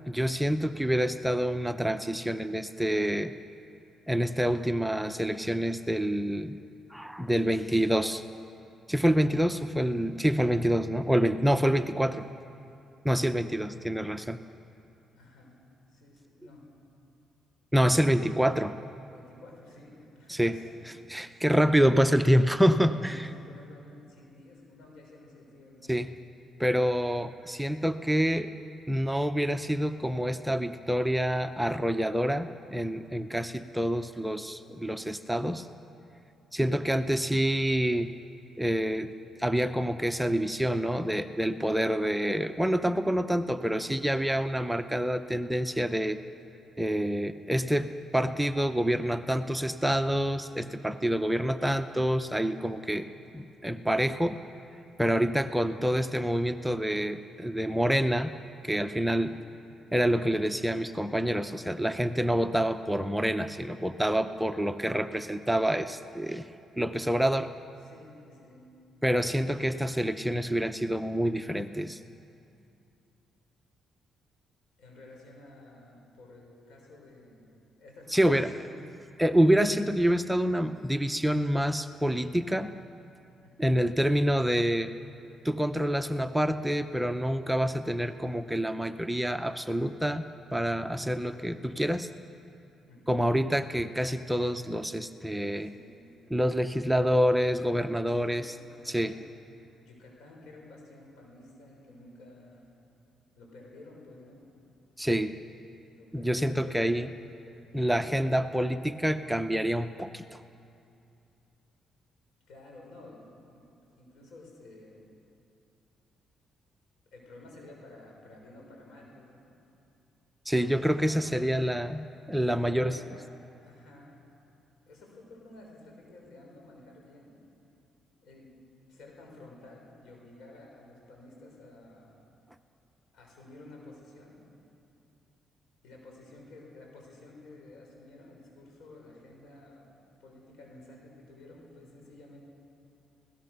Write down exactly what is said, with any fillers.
Yo siento que hubiera estado una transición en este, en estas últimas elecciones del, del veintidós. ¿Sí fue el veintidós o fue el...? Sí, fue el veintidós, ¿no? O el veinte, no, fue el veinticuatro. No, sí, el veintidós, tienes razón. No, es el veinticuatro. Sí. Qué rápido pasa el tiempo. Sí, pero siento que no hubiera sido como esta victoria arrolladora en, en casi todos los, los estados. Siento que antes sí eh, había como que esa división, ¿no? De- del poder de, bueno, tampoco no tanto, pero sí ya había una marcada tendencia de eh, este partido gobierna tantos estados, este partido gobierna tantos, ahí como que en parejo, pero ahorita con todo este movimiento de, de Morena, que al final era lo que le decía a mis compañeros, o sea, la gente no votaba por Morena, sino votaba por lo que representaba este López Obrador, pero siento que estas elecciones hubieran sido muy diferentes. En relación a, por el caso de estas Sí, hubiera, elecciones recientes. eh, hubiera siento que yo hubiera estado una división más política en el término de tú controlas una parte, pero nunca vas a tener como que la mayoría absoluta para hacer lo que tú quieras, como ahorita que casi todos los este los legisladores, gobernadores, sí, Yucatán, que era un bastión panista y que nunca lo perdieron, pues, ¿no? sí, Lo yo perdieron. siento que ahí la agenda política cambiaría un poquito. Claro, no. Incluso este, el problema sería para, para bien o para mal, pues, ¿no? Sí, yo creo que esa sería la, la Porque mayor... además, ajá, eso fue creo que una de las estrategias de AMLO manejar bien el ser tan frontal y obligar a los panistas a, a asumir una posición, ¿no? Y la posición que, la posición que asumieron, el discurso, la agenda política, el mensaje que tuvieron fue sencillamente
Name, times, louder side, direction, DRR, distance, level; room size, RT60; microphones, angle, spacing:
voice 1, 0.1-3.3 4.1-6.6 6.9-8.2 8.9-12.2 13.0-14.4 17.7-18.7 20.3-20.6 21.1-23.3 25.9-26.1 26.6-28.5 28.9-35.7 36.5-38.1 38.6-46.2 46.8-53.1 53.3-54.4 55.0-58.3 58.6-59.3 59.9-66.5 66.8-67.5 69.0-72.0 78.1-78.5 79.2-82.7 83.6-84.9 85.4-90.3 90.5-92.1 93.1-95.7 96.3-98.5 98.8-99.2 105.0-105.4 106.1-107.1 107.7-110.4 120.5-123.0, equal, 5° right, 9 dB, 0.7 m, -27 dB
voice 2, 11.6-12.1 15.1-15.6 15.9-16.7 19.1-20.8 22.7-26.2 52.7-53.3 59.1-59.4 67.8-68.7 74.8-77.5 77.8-78.8 83.4-83.8 92.9-93.2 95.5-96.1 96.7-99.4 99.8-102.8 103.3-104.4 105.9-107.0 107.7-108.5 112.5-113.6 114.0-115.0 117.1-119.5 120.5-121.6 122.4-123.4 123.6-124.3 124.9-127.3 128.2-128.5 128.9-132.2 133.1-134.4 135.8-142.4, left 2 dB, 75° left, 0 dB, 6.2 m, -52 dB
28.5 x 17.0 x 6.8 m, 2.7 s
cardioid pair, 90°, 0 cm